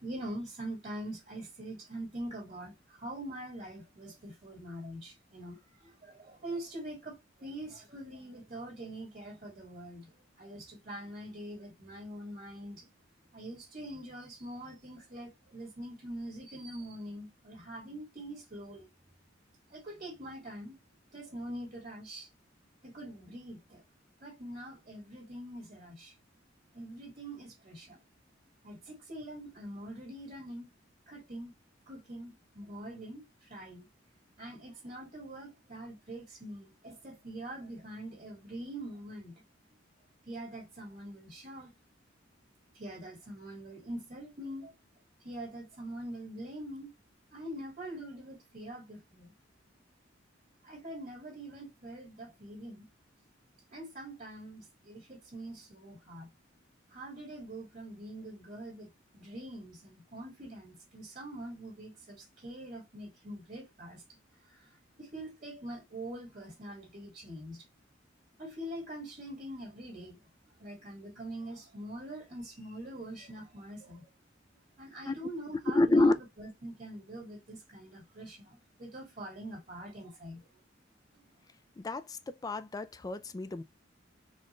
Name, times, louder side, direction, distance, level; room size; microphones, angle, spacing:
voice 1, 0.0-10.1 10.4-12.9 13.3-18.9 19.7-20.8 21.1-22.3 22.8-23.8 24.2-26.1 26.7-28.0 28.6-30.7 31.1-31.5 31.9-33.9 34.4-39.3 40.3-41.7 42.7-44.7 45.2-46.9 47.3-49.3 50.6-52.9 53.7-56.3 56.9-64.0 64.5-64.7 65.0-67.7 68.4-70.2 70.6-74.0 74.5-80.4 81.1-81.3, right 1 dB, 45° right, 2.0 m, -44 dB
voice 2, 75.7-76.1 81.8-83.6, left 2 dB, 20° left, 0.3 m, -28 dB
4.3 x 2.5 x 2.9 m
head